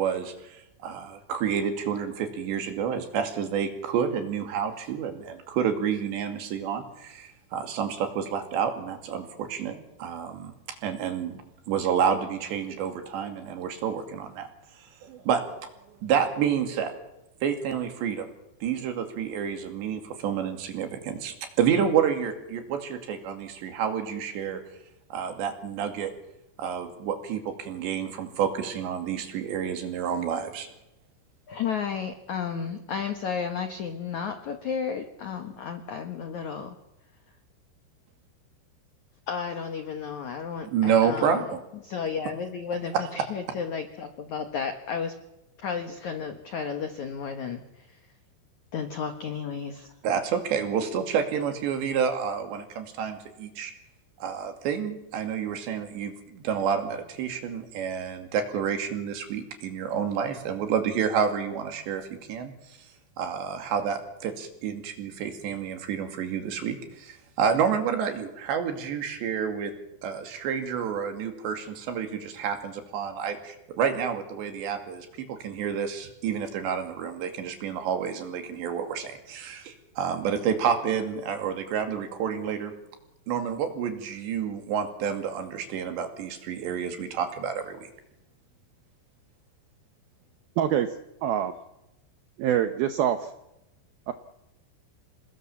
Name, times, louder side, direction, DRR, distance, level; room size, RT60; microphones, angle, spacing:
voice 1, 0.0-10.5 10.8-11.4 11.7-14.5 15.0-15.4 15.9-16.9 17.4-18.3 18.6-24.6 25.1-26.1 26.6-30.7 40.7-41.4 42.9-43.0 50.0-53.7 54.2-62.5 63.2-69.7 70.0-82.7 83.3-87.9, right 7 dB, 65° right, 6 dB, 4.4 m, -29 dB
voice 2, 31.5-36.7 39.3-41.5 41.8-45.1 45.6-48.0 48.7-49.9, left 6 dB, 90° left, 7 dB, 1.6 m, -33 dB
voice 3, 90.6-90.9 91.2-91.5 92.4-93.3 94.1-94.2, right 10 dB, 85° right, 8 dB, 2.1 m, -24 dB
28.0 x 19.5 x 7.2 m, 0.90 s
omnidirectional pair, 5.8 m